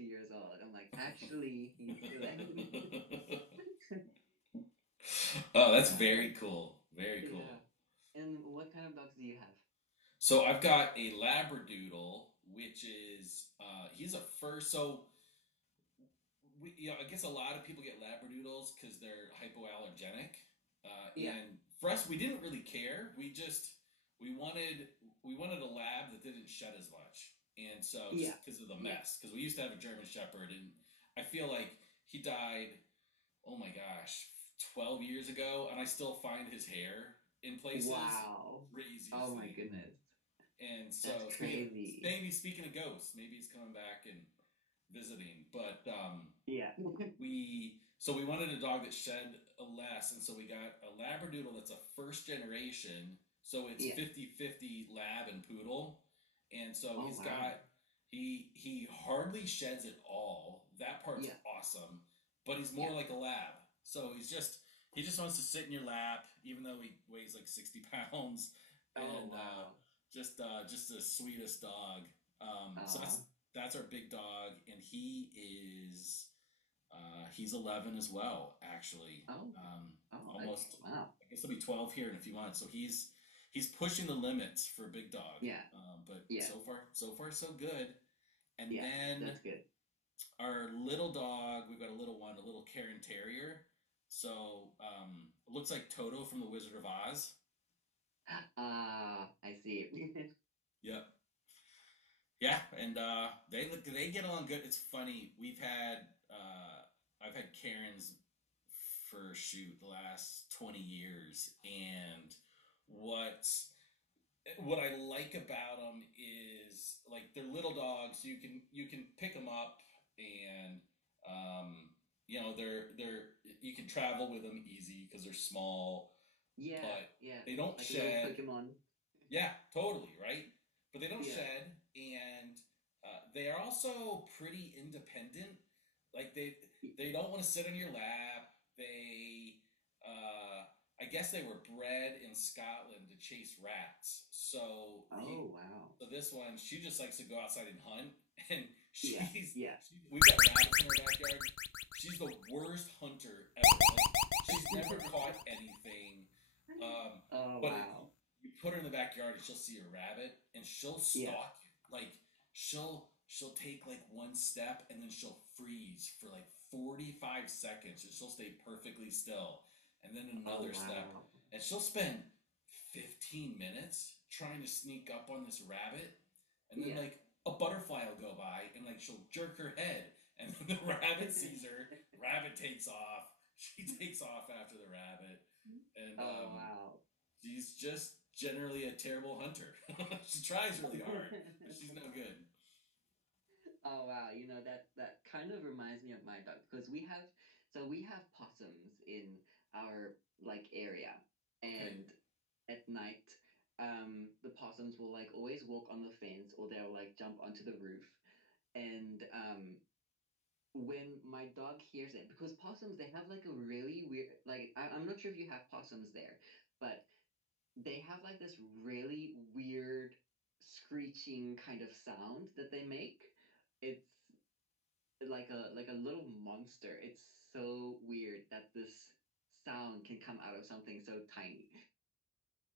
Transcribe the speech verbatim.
years old. I'm like, actually, he's good. Oh, that's very cool. Very cool. Yeah. And what kind of dogs do you have? So I've got a Labradoodle, which is, uh, he's a fur, so, we, you know, I guess a lot of people get Labradoodles because they're hypoallergenic. Uh, yeah. And for us, we didn't really care. We just, we wanted, we wanted a lab that didn't shed as much. And so, just because yeah. of the mess, because we used to have a German Shepherd, and I feel like he died, oh my gosh, twelve years ago, and I still find his hair in places. Wow. Crazy. Oh my goodness. And so, that's crazy. Maybe speaking of ghosts, maybe he's coming back and visiting. But um, yeah, we so we wanted a dog that shed less, and so we got a Labradoodle that's a first generation. So it's fifty-fifty yeah. lab and poodle, and so oh, he's wow. got he he hardly sheds at all. That part's yeah. awesome, but he's more yeah. like a lab. So he's just he just wants to sit in your lap, even though he weighs like sixty pounds. And, oh wow. Uh, Just, uh, just the sweetest dog. Um, uh-huh. So that's that's our big dog, and he is, uh, he's eleven as well, actually. Oh, um, oh almost. Wow. I guess he'll be twelve here in a few months. So he's he's pushing the limits for a big dog. Yeah. Um, but yeah. so far, so far, so good. And yeah, then that's good. Our little dog, we've got a little one, a little Cairn Terrier. So um, it looks like Toto from The Wizard of Oz. Ah, uh, I see. Yep. Yeah, and uh, they look. They get along good. It's funny. We've had uh, I've had Cairns for shoot the last twenty years, and what what I like about them is like they're little dogs. You can you can pick them up, and um, you know they're they're you can travel with them easy because they're small. Yeah, but yeah. They don't like shed. Pokemon. Yeah, totally, right? But they don't yeah. shed, and uh, they are also pretty independent. Like they they don't want to sit on your lap. They, uh, I guess they were bred in Scotland to chase rats. So oh he, wow. So this one, she just likes to go outside and hunt, and she's yeah. yeah. She, we've got rabbits in our backyard. She's the worst hunter ever. Like, she's never caught anything. Um, oh, but wow. you put her in the backyard and she'll see a rabbit and she'll stalk yeah. you. Like she'll she'll take like one step and then she'll freeze for like forty-five seconds and she'll stay perfectly still. And then another oh, wow. step. And she'll spend fifteen minutes trying to sneak up on this rabbit. And then yeah. like a butterfly will go by and like she'll jerk her head. And then the rabbit sees her. The rabbit takes off. She takes off after the rabbit. And oh, um, wow. she's just generally a terrible hunter. She tries really hard, but she's no good. Oh wow, you know that that kind of reminds me of my dog because we have so we have possums in our like area, and okay. at night, um, the possums will like always walk on the fence or they'll like jump onto the roof, and um. when my dog hears it, because possums, they have like a really weird, like, I, I'm not sure if you have possums there, but they have like this really weird screeching kind of sound that they make. It's like a like a little monster. It's so weird that this sound can come out of something so tiny.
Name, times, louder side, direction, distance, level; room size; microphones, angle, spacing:
voice 1, 0.0-2.6 3.8-4.0 5.8-6.2 7.2-7.6 8.1-9.5 21.1-21.4 28.1-28.4 28.8-29.0 37.7-38.7 39.1-40.0 41.0-42.1 46.5-47.1 53.8-53.9 56.9-57.5 61.2-61.4 62.8-62.9 69.0-69.7 72.8-73.2 79.3-79.5 80.1-80.5 80.8-81.1 85.4-85.6 86.3-86.5 88.7-88.9 89.2-89.6 98.3-100.3 126.6-127.6 127.9-128.7 129.2-129.3 131.2-131.4 145.1-145.9 149.0-149.2 149.5-149.8 154.5-155.1 156.7-158.0 161.1-161.4 170.4-171.2 176.7-177.0 181.2-181.5 183.9-184.0 185.6-185.9 186.2-187.0 191.1-191.8 193.5-200.1 200.4-201.2 201.6-202.1 202.7-203.4 203.8-208.5 208.7-209.8 210.7-217.0 217.8-220.1 220.6-224.0 225.2-229.1 229.6-231.8, right 1 dB, 70° right, 2.3 m, -46 dB
voice 2, 0.9-1.3 1.9-3.6 4.5-4.7 5.0-7.6 10.2-15.1 16.5-20.5 20.8-21.5 21.8-23.8 24.2-27.3 27.6-28.2 28.7-32.8 33.4-38.2 38.7-39.5 40.6-41.6 42.0-44.3 44.9-46.3 47.2-53.2 53.4-56.0 56.5-57.6 58.1-62.0 62.5-69.7 70.1-72.1 72.4-73.2 73.5-76.2 76.9-79.3 79.5-79.9 80.3-80.6 81.3-85.4 85.8-88.0 88.6-89.3 90.4-93.6 94.1-97.3 100.8-101.1 101.5-101.9 102.4-106.9 107.2-108.1 108.7-112.6 112.9-113.7 114.4-120.8 121.2-121.9 122.3-126.1 126.8-127.0 127.5-128.4 129.3-130.5 130.9-132.6 133.0-135.6 136.1-136.7 137.0-139.6 140.0-145.4 146.0-149.5 150.1-151.5 151.9-154.1 154.4-156.3 156.8-157.2 157.6-157.9 158.4-161.5 161.9-162.2 162.5-171.2 171.5-172.3 172.7-176.2 176.7-177.1 177.4-185.4 185.9-186.6 187.4-191.3 191.7-192.4 201.6-202.0, left 3 dB, 30° left, 1.7 m, -43 dB
sound 1, 150.2-152.2 153.6-155.4, left 10 dB, 85° left, 0.5 m, -28 dB
6.8 x 6.6 x 2.7 m
head